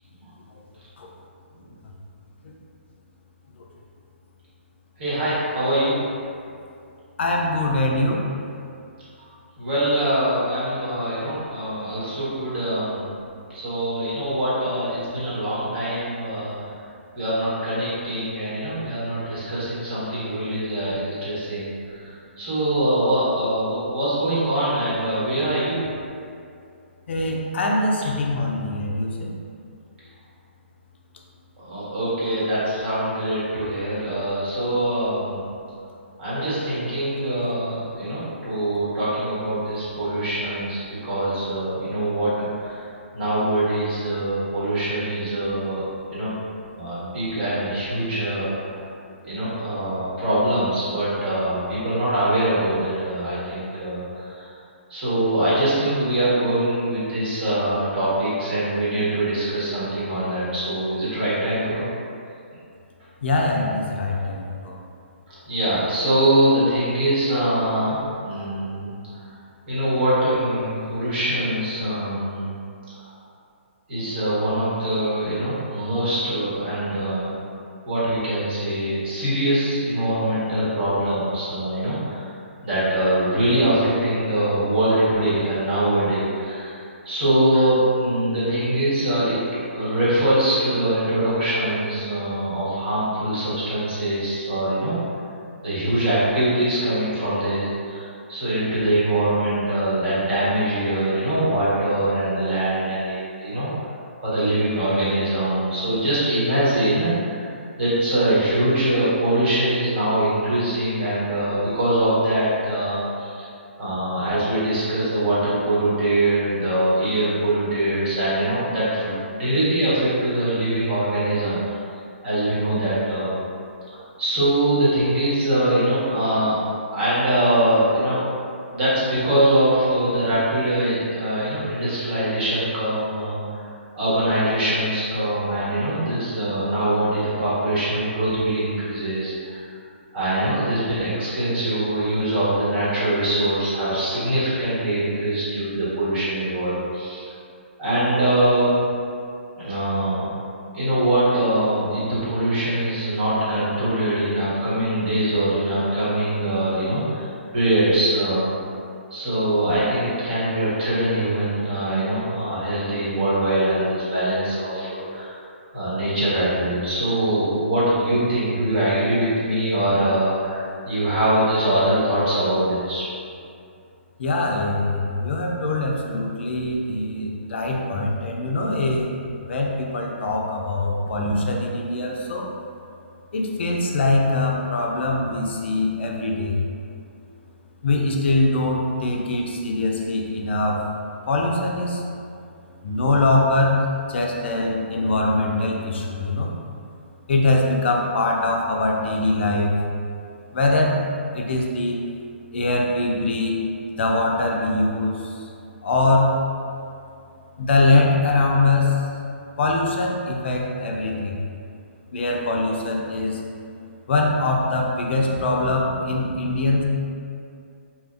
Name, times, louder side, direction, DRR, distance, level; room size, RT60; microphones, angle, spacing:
voice 1, 5.0-6.0 9.6-13.1 13.5-16.7 17.1-25.8 31.6-35.4 36.2-42.8 43.1-45.8 46.1-46.3 46.7-48.8 49.2-54.5 54.9-61.8 65.5-68.9 69.7-72.5 72.9-73.1 73.9-77.3 77.8-82.3 82.6-95.0 95.6-103.7 104.2-113.4 113.8-121.8 122.2-123.4 123.9-126.5 126.9-128.2 128.7-133.6 133.9-139.6 140.1-147.3 147.8-148.8 149.6-150.3 150.7-158.5 159.1-165.3 165.7-173.0, right 1 dB, 55° right, -11 dB, 1.4 m, -23 dB
voice 2, 7.2-8.2 27.1-29.3 63.2-64.8 174.2-182.5 183.3-186.6 187.8-190.8 191.3-192.0 192.8-196.5 197.3-199.7 200.5-201.0 201.3-202.0 202.5-203.6 203.9-205.4 205.8-206.3 207.6-209.0 209.6-211.4 212.1-213.4 214.1-216.8, left 2 dB, 65° left, 0 dB, 0.4 m, -22 dB
2.7 x 2.4 x 2.4 m, 2.5 s
hypercardioid pair, 145°, 7 cm